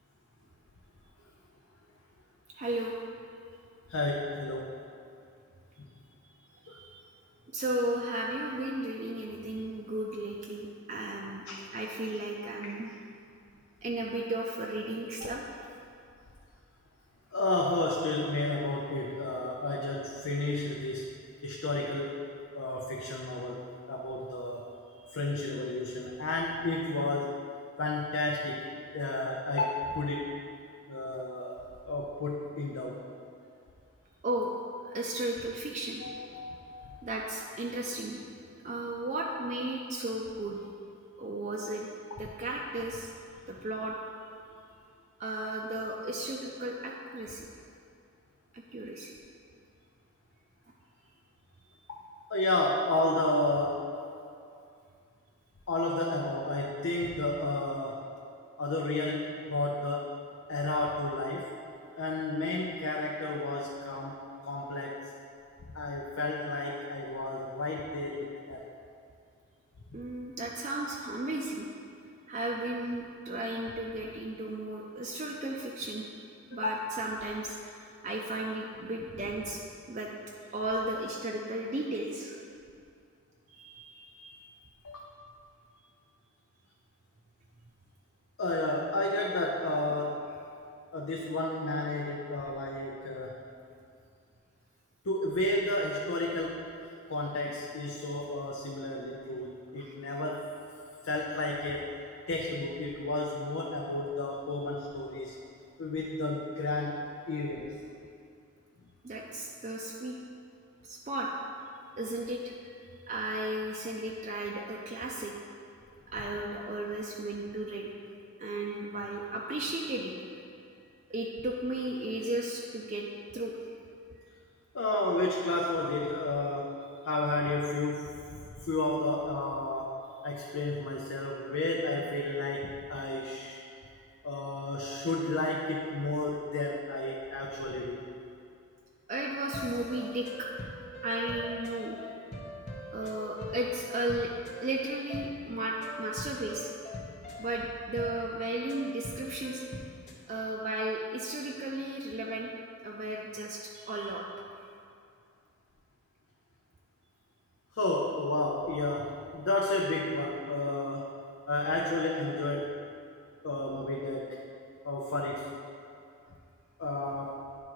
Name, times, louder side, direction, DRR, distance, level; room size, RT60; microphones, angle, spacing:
voice 1, 2.5-3.0 6.6-7.0 7.5-11.4 11.7-12.9 13.8-15.4 24.9-25.2 34.2-34.5 34.9-36.0 37.0-38.2 38.6-40.6 41.2-41.9 42.2-43.1 43.5-43.9 45.2-47.5 48.7-49.1 69.9-71.7 72.3-76.2 76.5-79.6 79.9-80.1 80.5-82.4 83.5-84.4 99.8-99.9 109.0-110.1 110.8-111.3 111.9-115.3 116.1-117.9 118.4-120.4 121.1-123.1 123.3-123.7 124.2-124.3 134.0-134.2 139.1-140.5 141.0-142.0 142.9-144.3 144.6-146.7 147.4-149.6 150.3-152.5 152.8-154.3, right 1 dB, 35° right, -1 dB, 0.4 m, -35 dB
voice 2, 3.9-4.7 5.8-5.9 6.7-6.8 11.5-11.6 15.2-15.3 17.3-21.1 21.4-22.1 22.5-23.6 23.9-24.6 25.1-27.3 27.8-28.6 28.9-30.3 30.9-31.6 31.9-33.0 36.0-37.1 52.3-53.9 55.7-58.0 58.6-60.1 60.5-61.5 62.0-65.0 65.7-68.6 76.5-76.8 84.8-85.1 88.4-90.2 90.9-93.4 95.0-96.6 97.1-100.4 101.0-101.9 102.3-105.3 105.8-107.0 107.3-107.7 124.7-126.7 127.0-128.1 128.7-129.9 130.2-133.6 134.2-138.0 157.7-161.1 161.5-162.7 163.4-164.3 164.8-165.5 166.8-167.4, left 2 dB, 80° left, -1 dB, 0.6 m, -32 dB
sound 1, 139.5-150.2, left 1 dB, 35° left, 0.7 m, -43 dB
10.0 x 3.7 x 4.6 m, 2.5 s
head